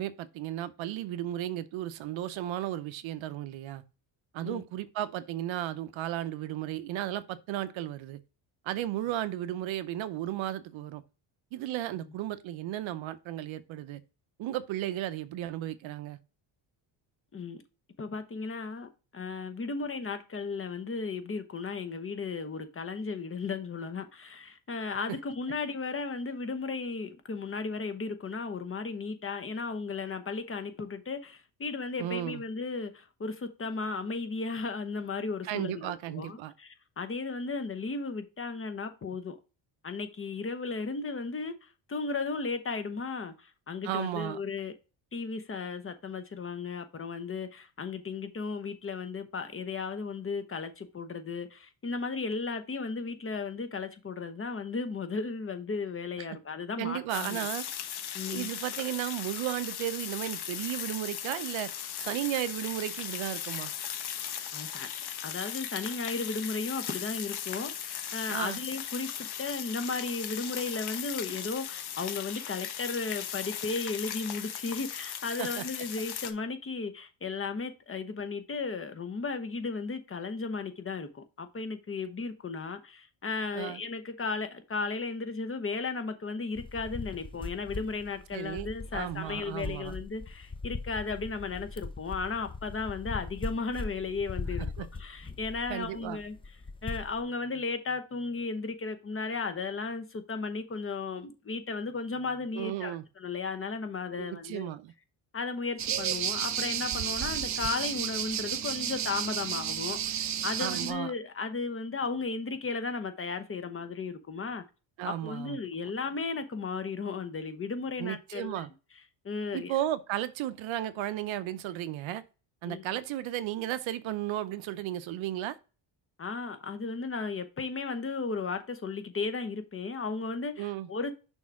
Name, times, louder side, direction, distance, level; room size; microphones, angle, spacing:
voice 1, 0.0-3.8 4.3-8.2 8.6-11.0 11.5-14.0 14.4-16.2 32.0-32.4 35.4-36.5 43.8-44.4 56.2-56.4 56.8-57.6 58.3-61.7 62.0-63.7 68.3-68.6 75.4-75.6 83.5-83.8 88.3-90.0 94.8-94.9 95.7-96.2 102.6-103.0 104.2-104.9 110.6-111.1 115.0-115.6 118.0-118.7 119.5-122.2 122.6-125.6 130.6-130.9, right 13 dB, 75° right, 0.7 m, -34 dB
voice 2, 18.0-39.4 39.8-44.7 45.1-57.4 58.1-58.5 64.5-64.9 65.2-94.7 95.0-96.4 96.8-104.7 105.3-114.6 115.0-118.7 119.2-119.7 122.6-122.8 126.2-131.1, left 4 dB, 25° left, 0.9 m, -35 dB
sound 1, 57.1-76.3, left 9 dB, 55° left, 0.9 m, -38 dB
sound 2, 86.6-97.2, left 4 dB, 10° left, 0.4 m, -40 dB
sound 3, 105.8-110.9, right 9 dB, 40° right, 0.5 m, -32 dB
6.4 x 3.4 x 4.7 m
cardioid pair, 120°, 47 cm